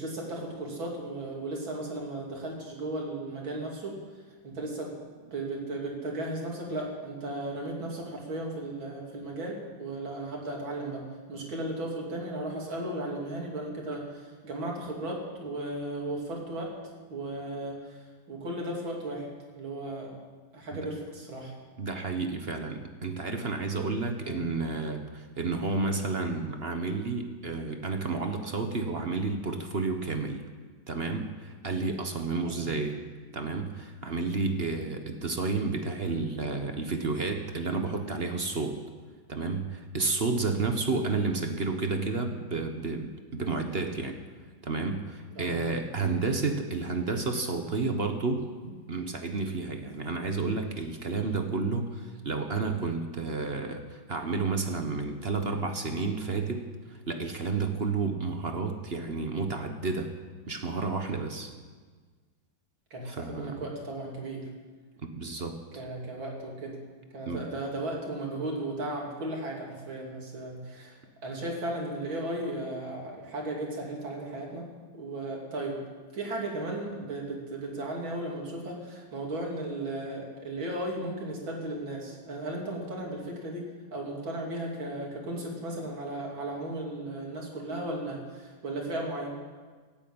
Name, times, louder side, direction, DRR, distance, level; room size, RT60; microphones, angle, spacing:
voice 1, 0.0-11.0 11.3-16.7 17.1-19.3 19.6-20.2 20.5-21.6 24.2-24.5 32.5-32.7 45.3-45.6 62.9-64.5 65.7-66.8 67.1-74.7 74.9-75.8 76.1-89.3, right 1 dB, 75° right, -2 dB, 3.7 m, -35 dB
voice 2, 21.8-30.4 30.9-33.0 33.3-38.8 39.3-44.2 44.6-60.1 60.5-61.5 63.0-63.5 65.0-65.6 67.3-67.5, right 3 dB, 40° right, 6 dB, 1.0 m, -31 dB
17.0 x 8.8 x 8.7 m, 1.5 s
omnidirectional pair, 2.2 m